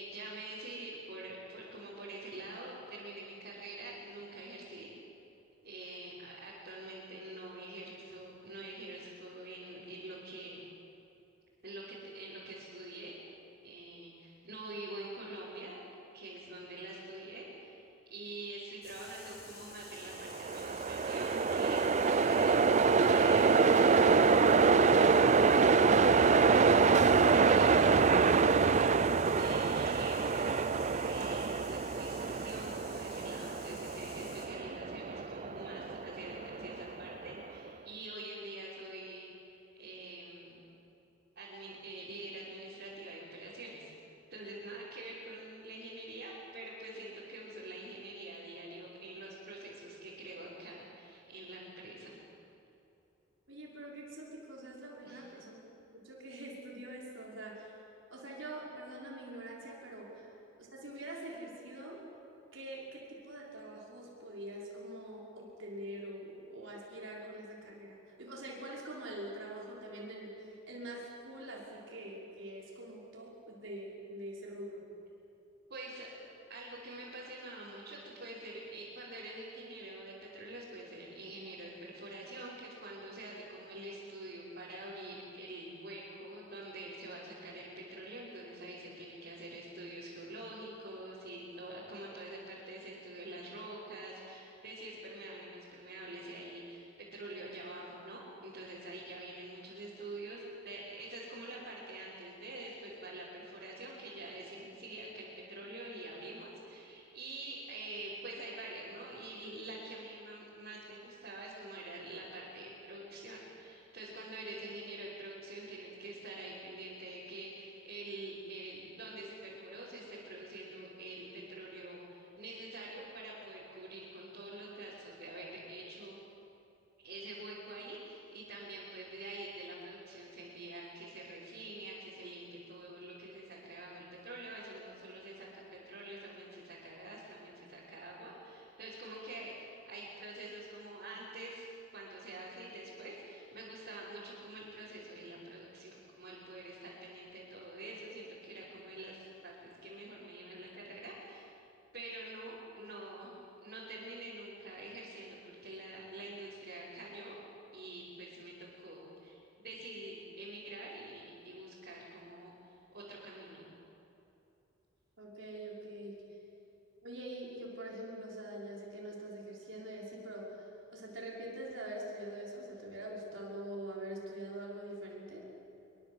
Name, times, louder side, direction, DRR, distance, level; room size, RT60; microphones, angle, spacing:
voice 1, 0.0-4.9 5.6-10.6 11.6-13.2 13.6-15.8 16.1-17.8 18.1-40.6 41.3-43.9 44.3-52.2 55.0-55.2 75.7-76.1 76.5-126.2 127.0-141.7 141.9-151.5 151.9-157.4 157.7-163.6, right 2 dB, 55° right, -8 dB, 6.4 m, -46 dB
sound 1, 18.8-34.5, left 4 dB, 55° left, 6.2 m, -52 dB
Train, 20.2-37.4, right 5 dB, 35° right, 0.5 m, -26 dB
voice 2, 53.5-55.6 55.9-57.7 58.1-60.3 60.6-62.0 62.5-74.8 165.2-166.1 167.0-175.4, right 1 dB, 75° right, -3 dB, 5.6 m, -45 dB
26.0 x 25.0 x 8.4 m, 2.9 s
head